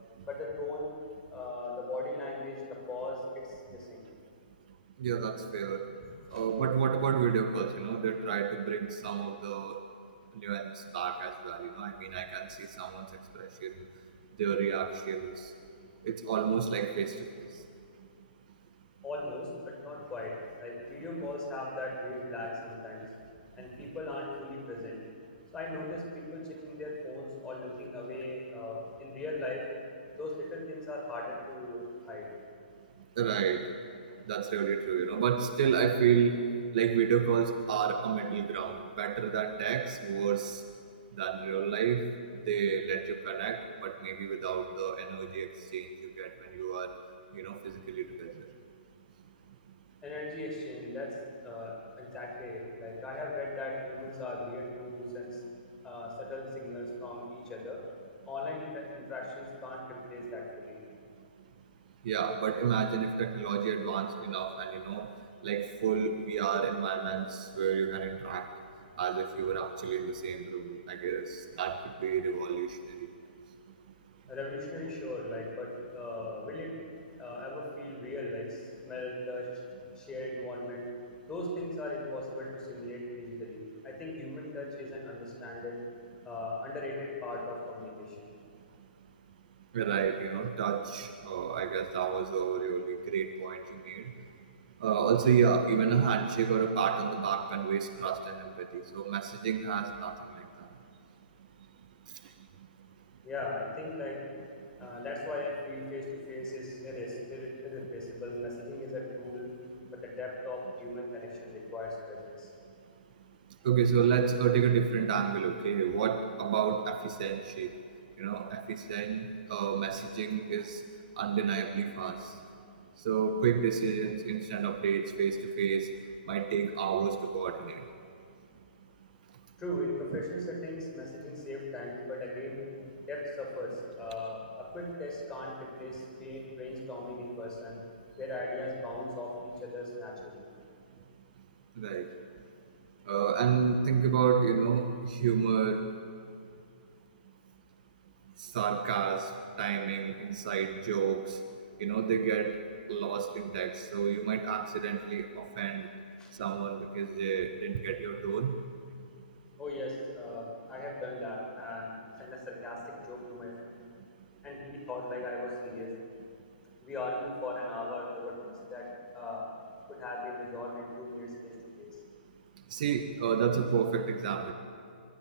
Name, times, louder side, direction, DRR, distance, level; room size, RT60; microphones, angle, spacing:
voice 1, 0.2-0.9 1.3-4.0 6.3-6.4 19.0-23.1 23.6-25.0 25.5-29.7 30.2-32.3 50.0-55.4 55.8-57.8 58.3-60.8 74.3-76.8 77.2-79.5 80.0-80.9 81.3-85.8 86.2-88.3 103.2-104.2 104.8-109.5 109.9-112.5 129.6-132.6 133.0-137.8 138.2-140.5 156.2-156.3 159.6-163.8 164.4-165.9 166.8-168.9 169.1-169.5 169.9-172.0, left 1 dB, 10° left, -1 dB, 7.6 m, -39 dB
voice 2, 5.0-5.9 6.3-9.8 10.3-13.7 14.4-15.5 16.0-17.4 33.2-33.7 34.3-36.5 36.7-40.6 41.2-42.0 42.5-46.9 47.3-48.5 62.0-65.1 65.4-68.5 69.0-72.8 89.7-94.1 94.8-100.7 113.6-117.7 118.2-120.8 121.2-122.3 123.0-125.9 126.3-127.8 130.1-130.2 141.8-142.1 143.1-145.9 148.4-151.4 151.8-152.6 152.9-155.9 156.4-158.6 172.7-174.5, right 7 dB, 50° right, 7 dB, 1.6 m, -30 dB
26.0 x 22.5 x 8.8 m, 2.4 s
figure-of-eight pair, 130°, 6 cm